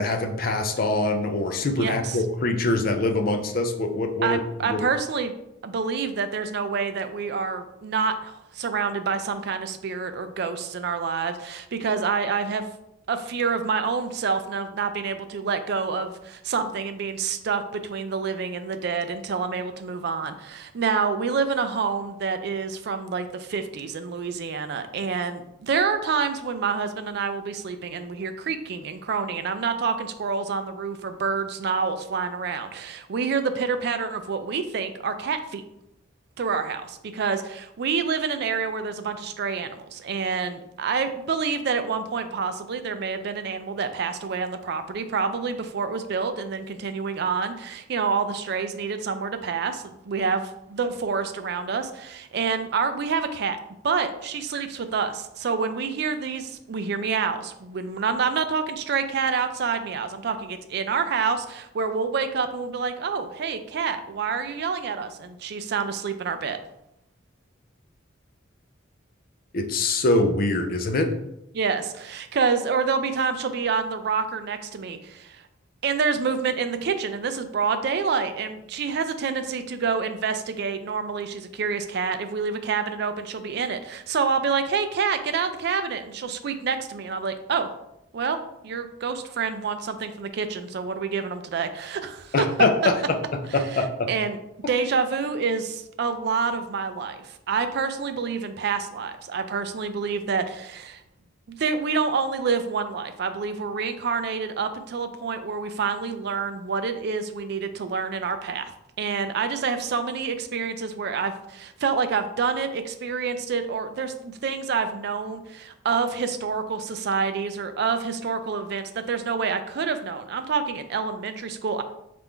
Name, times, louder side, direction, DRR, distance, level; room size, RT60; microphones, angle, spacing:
voice 1, 0.0-4.8 69.5-71.1 92.3-92.9 93.5-94.1, left 2 dB, 45° left, 5 dB, 0.5 m, -24 dB
voice 2, 1.8-2.2 4.2-5.3 5.6-12.6 13.1-35.6 36.4-53.6 53.8-66.6 71.5-75.4 75.8-87.7 88.1-92.5 93.5-94.4 94.7-101.0 101.5-108.7 109.0-121.8, right 5 dB, 55° right, 9 dB, 0.4 m, -27 dB
4.4 x 2.5 x 3.6 m, 0.82 s
head